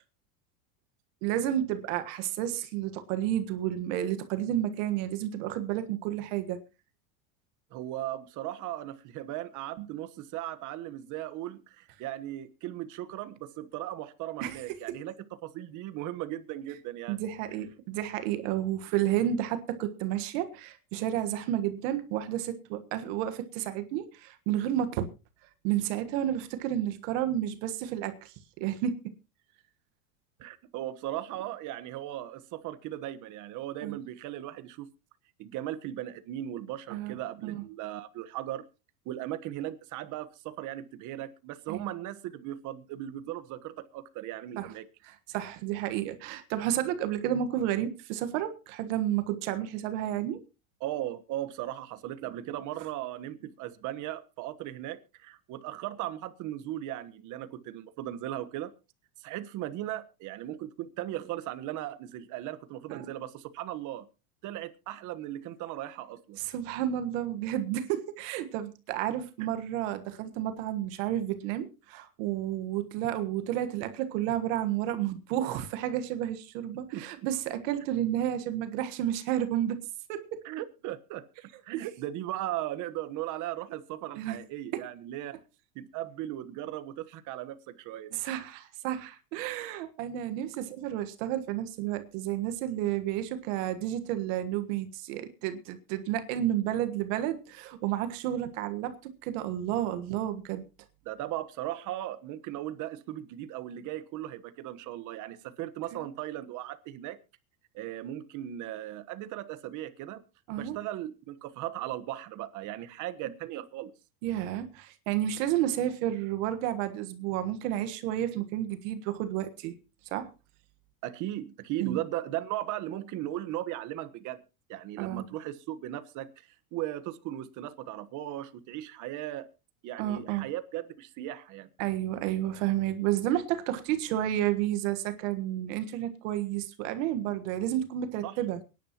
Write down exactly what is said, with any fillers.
لازم تبقى حساس لتقاليد والم... لتقاليد المكان، يعني لازم تبقى واخد بالك من كل حاجة. هو بصراحة أنا في اليابان قعدت نص ساعة أتعلم إزاي أقول يعني كلمة شكرا بس بطريقة محترمة هناك. يعني هناك التفاصيل دي مهمة جدا جدا يعني. دي حقيقة، دي حقيقة. وفي الهند حتى كنت ماشية في شارع زحمة جدا، واحدة ست وقف... وقفت تساعدني من غير ما أطلب. من ساعتها وأنا بفتكر إن الكرم مش بس في الأكل يعني. هو بصراحة يعني هو السفر كده دايما، يعني هو دايما بيخلي الواحد يشوف الجمال في البني آدمين والبشر آه كده قبل آه ال- قبل الحجر. والأماكن هناك ساعات بقى في السفر يعني بتبهرك، بس هم أيوة. الناس اللي بيفض... اللي بيفضلوا في ذاكرتك أكتر يعني من صح، الأماكن. صح، دي حقيقة. طب حصل لك قبل كده موقف غريب في سفرك، حاجة ما كنتش عامل حسابها يعني؟ اه اه بصراحة حصلت لي قبل كده مرة، نمت في اسبانيا في قطر هناك، واتأخرت عن محطة النزول يعني اللي انا كنت المفروض انزلها وكده. صحيت في مدينة يعني ممكن تكون تانية خالص عن اللي انا نزل اللي انا كنت المفروض آه. انزلها، بس سبحان الله طلعت احلى من اللي كنت انا رايحها اصلا. سبحان الله بجد. طب عارف مرة دخلت مطعم مش عارف فيتنام، وطلع وطلعت الأكلة كلها عبارة عن ورق مطبوخ في حاجة شبه الشوربة، بس أكلته للنهاية عشان ما أجرحش مشاعرهم بس. ده دي بقى نقدر نقول عليها روح السفر الحقيقية، يعني اللي هي تتقبل وتجرب وتضحك على نفسك شوية. صح، صح. أنا نفسي أسافر وأشتغل في نفس الوقت زي الناس اللي بيعيشوا كديجيتال نوميدز، يعني ت- ت- تتنقل من بلد لبلد ومعاك شغلك على اللابتوب كده. الله الله بجد. ده ده بقى بصراحة ممكن أقول ده أسلوب الجديد أو اللي جاي كله هيبقى كده إن شاء الله. يعني سافرت مثلا تايلاند وقعدت هناك آه، ممكن آه، قد ثلاث أسابيع كده أهو. بشتغل من كافيهات على البحر بقى، يعني حاجة تانية خالص. ياه، يعني مش لازم أسافر وأرجع بعد أسبوع، ممكن أعيش شوية في مكان جديد وأخد وقتي، صح؟ أكيد أكيد. وده مم. ده, ده النوع بقى اللي ممكن نقول إن هو بيعلمك بجد، يعني لما آه تروح السوق بنفسك وتسكن وسط ناس ما تعرفهاش وتعيش حياة، آه يعني آه حياة بجد مش سياحة يعني. أيوة، أيوة، فاهمك. بس ده محتاج تخطيط شوية، فيزا، سكن، إنترنت كويس، وأمان برضه، يعني لازم تكون صح. مترتبة.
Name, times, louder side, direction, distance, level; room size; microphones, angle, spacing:
voice 1, 1.2-6.6 9.8-9.9 14.4-14.6 17.1-25.1 25.6-29.0 33.8-34.0 36.9-37.6 41.7-41.8 44.6-44.7 45.0-50.4 62.9-63.1 66.4-79.8 80.1-80.4 81.7-81.9 84.2-84.4 84.7-84.8 88.1-100.6 105.9-106.0 110.5-110.8 114.2-119.7 120.1-120.3 121.8-122.0 125.0-125.2 130.0-130.5 131.8-138.6, right 12 dB, 65° right, 1.5 m, -31 dB
voice 2, 7.7-17.2 18.9-19.0 30.4-34.9 35.4-38.6 39.0-44.8 50.8-58.7 59.2-64.1 64.4-66.4 76.9-77.3 80.4-81.3 81.6-85.3 85.7-88.1 101.0-107.2 107.7-110.2 110.6-113.9 121.0-124.4 124.7-129.5 129.8-131.7 138.2-138.3, right 13 dB, 45° right, 1.3 m, -37 dB
23.5 x 10.5 x 3.0 m
supercardioid pair, 125°, 42 cm